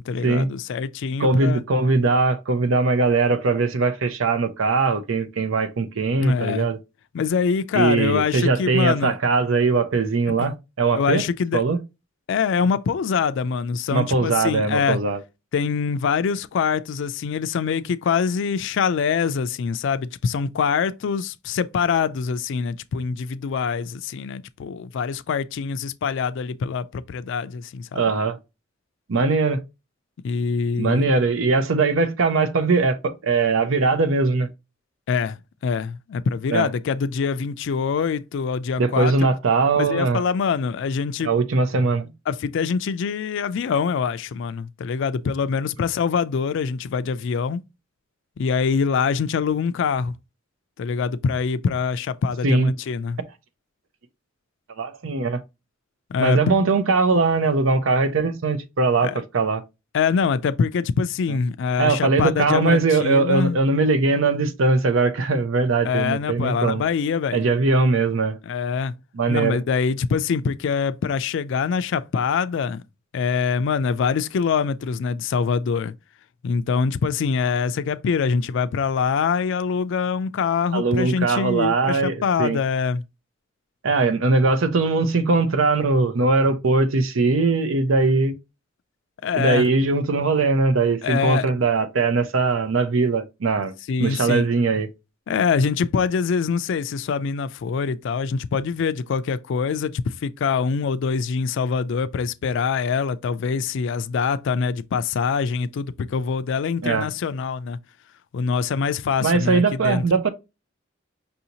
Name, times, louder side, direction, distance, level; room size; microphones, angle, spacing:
voice 1, 0.0-1.6 6.2-6.7 7.1-9.2 10.4-10.5 10.9-11.6 12.3-15.0 15.5-28.1 30.2-31.1 35.1-35.4 35.6-39.1 39.7-41.3 42.3-47.6 48.4-50.1 50.8-53.2 56.1-56.5 59.0-59.2 59.9-63.6 65.8-67.4 68.4-68.9 69.3-72.8 73.1-75.9 76.4-83.0 89.2-89.7 91.0-91.5 93.9-94.4 95.3-107.8 108.3-110.0, left 6 dB, 65° left, 0.3 m, -24 dB
voice 2, 1.2-6.8 7.7-11.2 11.5-11.8 13.9-15.2 27.9-28.4 29.1-29.6 30.8-34.5 36.5-36.7 38.8-40.2 41.2-42.1 52.4-52.7 54.8-55.4 56.2-59.6 61.8-66.8 67.3-68.4 69.1-69.6 80.7-82.6 83.8-88.3 89.4-93.7 94.0-94.9 106.8-107.1 109.2-110.3, right 3 dB, 85° right, 0.6 m, -20 dB
5.5 x 2.7 x 2.8 m
head